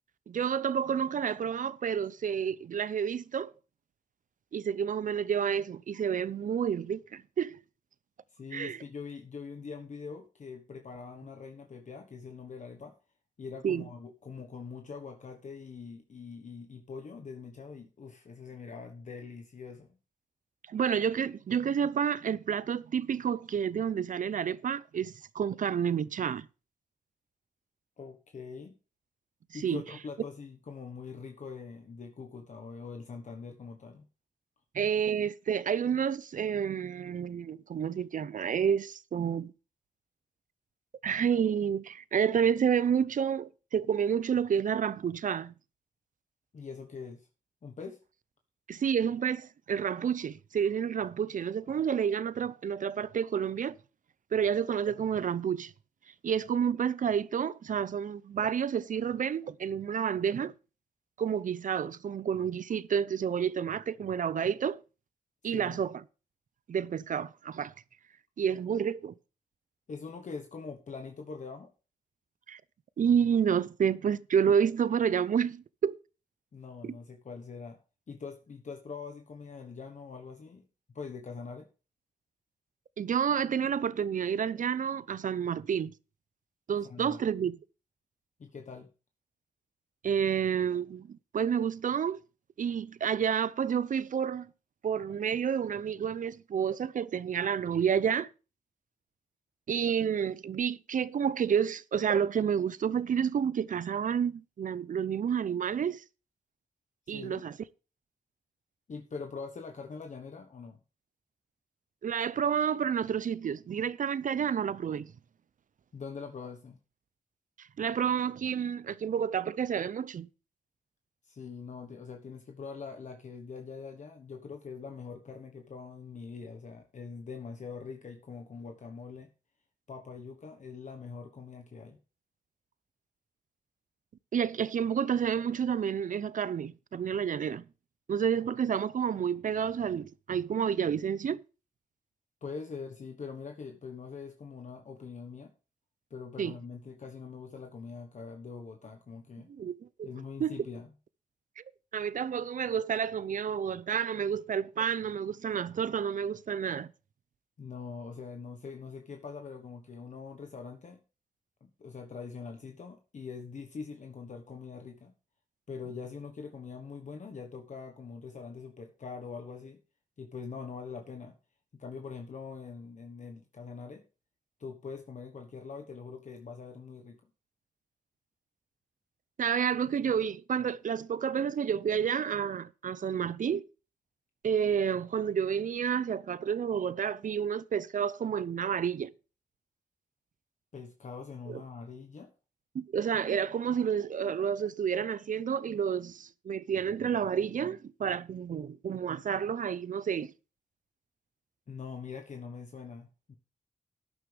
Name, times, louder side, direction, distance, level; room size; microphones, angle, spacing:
voice 1, 0.3-3.5 4.5-7.6 8.5-8.8 13.6-13.8 20.7-26.5 29.5-29.8 34.7-39.5 41.0-45.5 48.7-53.7 54.3-55.7 56.2-60.5 61.2-64.8 65.4-66.0 66.7-67.7 68.4-69.1 72.5-72.6 73.0-76.0 76.8-76.9 83.0-85.9 86.7-87.6 90.0-92.2 92.6-94.5 94.8-98.3 99.7-106.0 107.1-107.5 112.0-115.1 117.6-120.3 134.3-137.6 138.1-141.4 146.4-146.5 149.6-150.1 150.4-150.6 151.9-156.9 179.4-183.6 184.4-189.1 191.5-191.6 192.7-200.3, right 8 dB, 65° right, 0.6 m, -30 dB
voice 2, 8.3-12.9 13.4-19.9 28.0-28.7 29.5-34.0 46.5-47.3 47.6-48.0 65.4-65.8 69.9-71.7 76.5-77.8 78.1-80.6 80.9-81.7 86.8-87.5 88.4-88.9 107.1-107.4 108.9-110.8 115.9-116.8 121.2-129.3 129.9-132.0 142.4-145.5 146.1-149.5 150.0-150.9 157.6-161.0 161.6-165.1 165.7-169.8 170.2-171.3 171.7-174.0 174.6-177.2 190.7-192.3 201.7-203.3, left 5 dB, 60° left, 1.3 m, -43 dB
12.5 x 9.7 x 3.4 m
cardioid pair, 85°, 14 cm